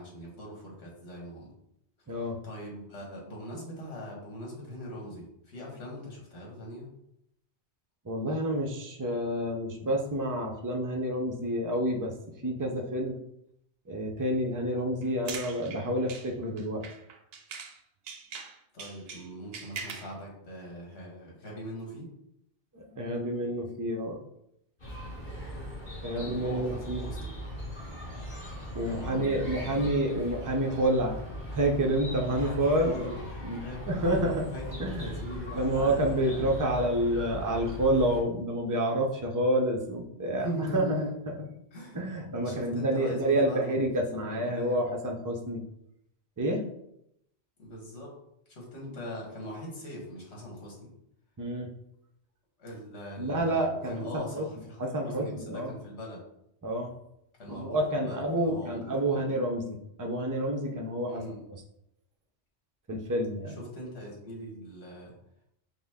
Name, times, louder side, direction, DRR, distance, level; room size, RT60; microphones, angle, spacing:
voice 1, 0.0-1.5 2.1-6.9 18.7-22.1 26.1-27.5 27.7-28.0 28.7-29.9 32.3-36.5 40.4-41.2 41.7-42.0 42.4-43.8 44.1-44.8 47.6-48.1 48.5-50.9 52.6-56.2 57.4-59.3 61.0-61.4 63.6-65.1, equal, 65° left, -2 dB, 1.6 m, -41 dB
voice 2, 2.1-2.4 8.0-12.1 12.4-13.2 13.9-16.8 22.7-24.2 26.0-27.0 28.7-31.2 31.5-33.1 33.4-33.6 33.8-34.4 34.8-35.1 35.5-40.5 40.7-41.3 41.9-45.6 46.4-46.6 51.4-51.7 53.2-54.5 54.8-55.7 56.6-56.9 57.5-61.2 62.9-63.6, right 1 dB, 30° right, 1 dB, 0.4 m, -29 dB
sound 1, 15.0-17.8 18.1-20.1, right 5 dB, 65° right, 0.8 m, -42 dB
Chirp tweet, 24.8-38.2, equal, 45° left, 1.6 m, -40 dB
5.4 x 2.1 x 3.5 m, 0.78 s
omnidirectional pair, 1.2 m